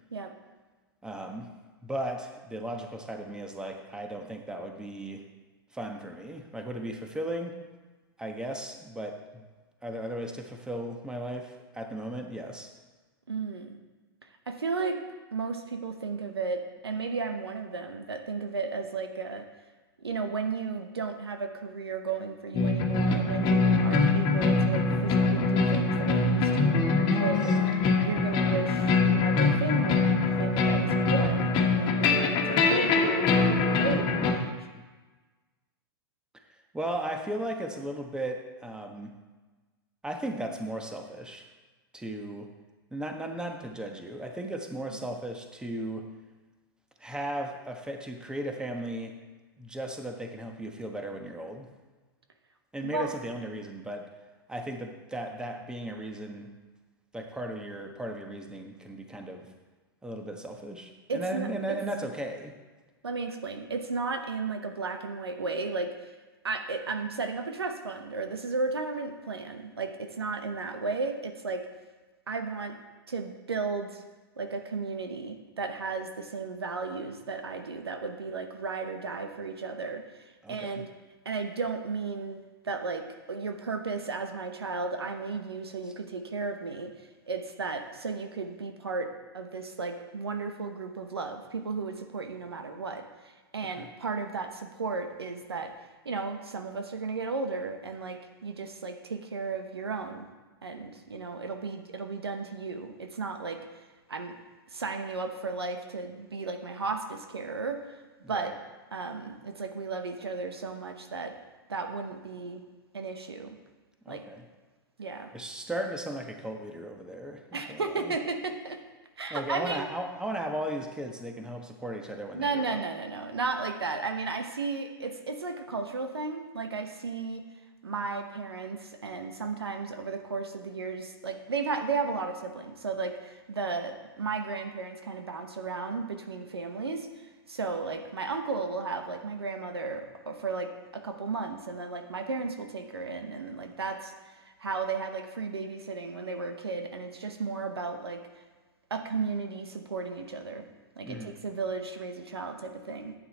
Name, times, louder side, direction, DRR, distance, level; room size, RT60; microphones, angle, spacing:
voice 1, 1.0-1.5 1.8-5.2 5.7-7.6 8.2-9.4 9.8-12.7 27.4-27.5 36.7-39.2 40.0-41.5 41.9-42.5 42.9-46.1 47.0-49.1 49.6-51.7 52.7-54.1 54.5-56.5 57.1-59.5 60.0-62.5 80.4-80.8 93.8-93.9 108.2-108.5 114.0-114.4 115.3-118.1 119.3-122.8 151.0-151.3, right 1 dB, 5° right, 3 dB, 1.4 m, -36 dB
voice 2, 13.3-13.8 14.5-15.0 15.3-19.4 20.0-27.6 28.0-34.6 44.9-45.1 52.8-53.1 61.1-61.8 63.0-65.9 66.4-71.7 72.3-72.8 73.1-74.0 74.4-80.9 81.2-82.4 82.6-93.1 93.5-95.7 96.0-100.3 100.6-103.6 104.1-104.3 104.7-107.8 108.3-108.5 108.9-111.4 111.7-112.6 112.9-113.6 114.1-114.2 115.0-115.3 117.5-118.8 119.2-119.9 122.3-127.4 127.8-148.2 148.9-150.7 151.0-153.1, right 4 dB, 85° right, 6 dB, 1.1 m, -34 dB
Quickly Electroguitar Experimental Sketch, 22.5-34.3, left 3 dB, 40° left, 1.6 m, -24 dB
11.0 x 8.7 x 4.3 m, 1.3 s
hypercardioid pair, 105°, 13 cm